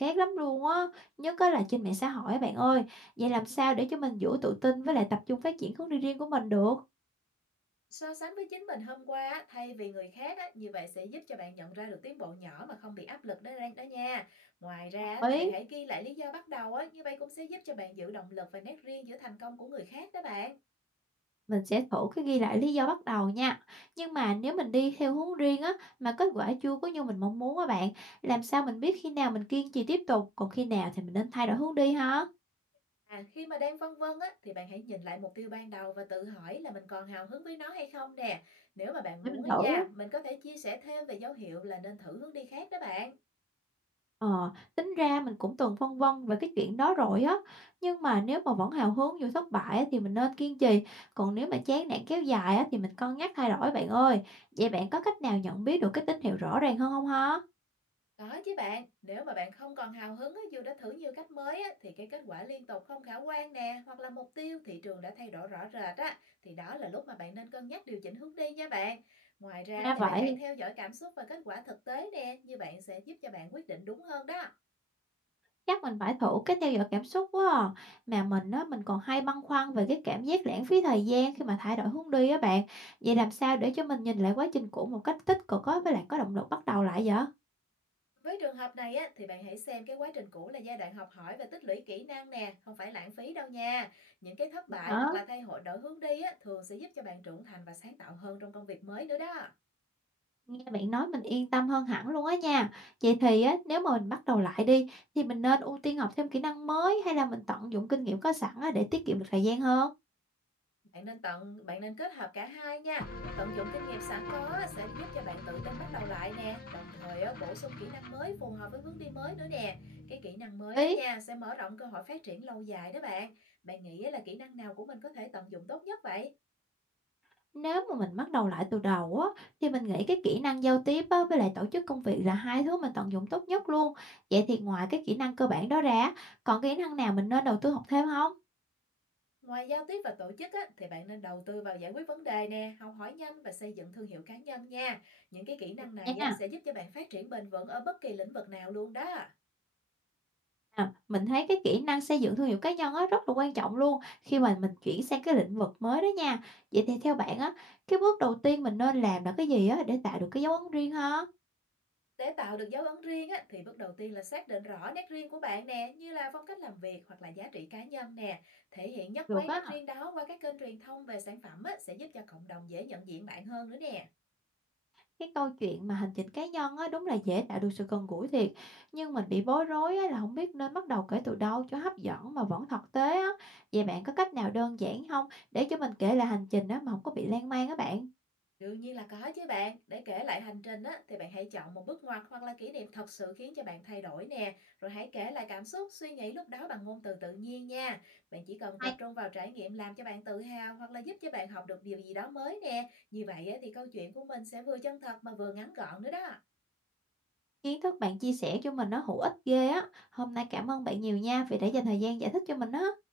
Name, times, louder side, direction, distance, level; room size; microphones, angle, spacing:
voice 1, 0.0-6.8 15.2-15.5 21.5-32.3 39.3-39.8 44.2-57.4 69.8-70.4 75.7-87.3 94.9-95.2 100.5-109.9 120.7-121.0 127.5-138.3 146.2-146.3 150.8-161.3 169.3-169.6 175.3-188.1 198.8-198.9 207.6-209.9 210.1-212.9, right 1 dB, ahead, 0.7 m, -30 dB
voice 2, 7.9-20.6 33.1-43.2 58.2-74.5 88.2-99.5 110.9-113.1 113.4-126.3 139.4-149.3 162.2-174.1 188.6-206.4, left 3 dB, 70° left, 1.0 m, -40 dB
sound 1, 113.0-120.3, left 2 dB, 40° left, 0.6 m, -44 dB
2.8 x 2.7 x 3.4 m
head